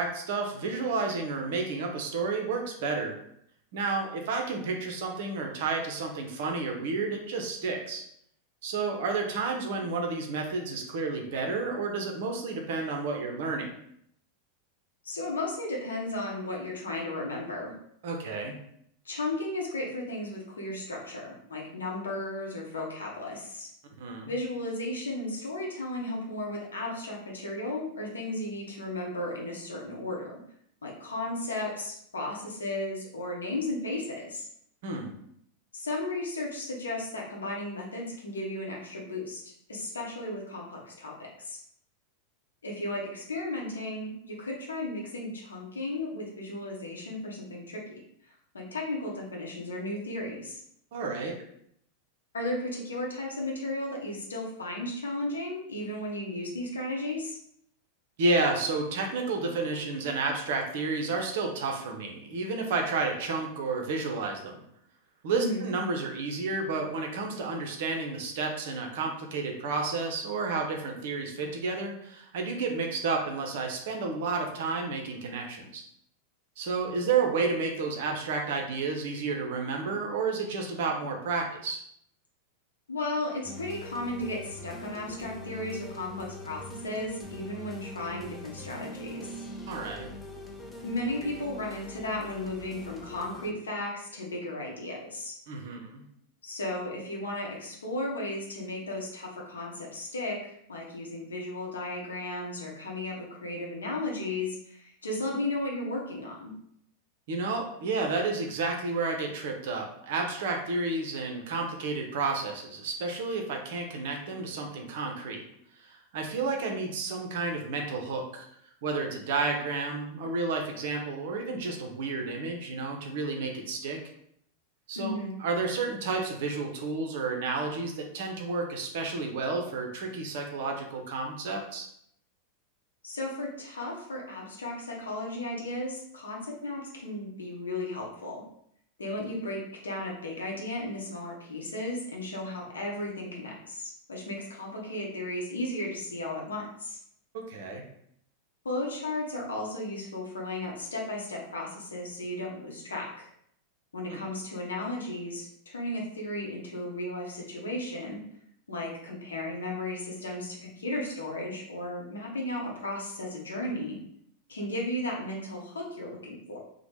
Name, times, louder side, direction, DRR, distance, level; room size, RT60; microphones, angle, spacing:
voice 1, 0.0-3.1 3.7-8.0 8.6-13.7 18.0-18.6 24.0-24.3 34.8-35.1 50.9-51.4 58.2-64.6 65.2-75.8 76.6-81.8 89.7-90.1 95.5-96.0 107.3-115.4 115.8-118.5 118.8-124.0 124.9-131.9 147.3-147.8 154.1-154.2, right 4 dB, 55° right, 2 dB, 0.5 m, -31 dB
voice 2, 15.0-17.7 19.0-23.7 24.3-30.3 30.8-34.5 35.7-41.6 42.6-48.0 48.5-50.6 52.3-57.4 65.3-65.6 82.9-89.4 90.8-95.4 96.4-106.5 125.0-125.3 133.0-138.4 139.0-147.0 148.6-153.3 153.9-158.2 158.7-164.0 164.5-166.6, left 1 dB, 70° left, -2 dB, 0.7 m, -35 dB
sound 1, 83.4-93.5, left 1 dB, 10° left, 0.4 m, -42 dB
2.9 x 2.0 x 3.2 m, 0.69 s
figure-of-eight pair, 90°, 0 cm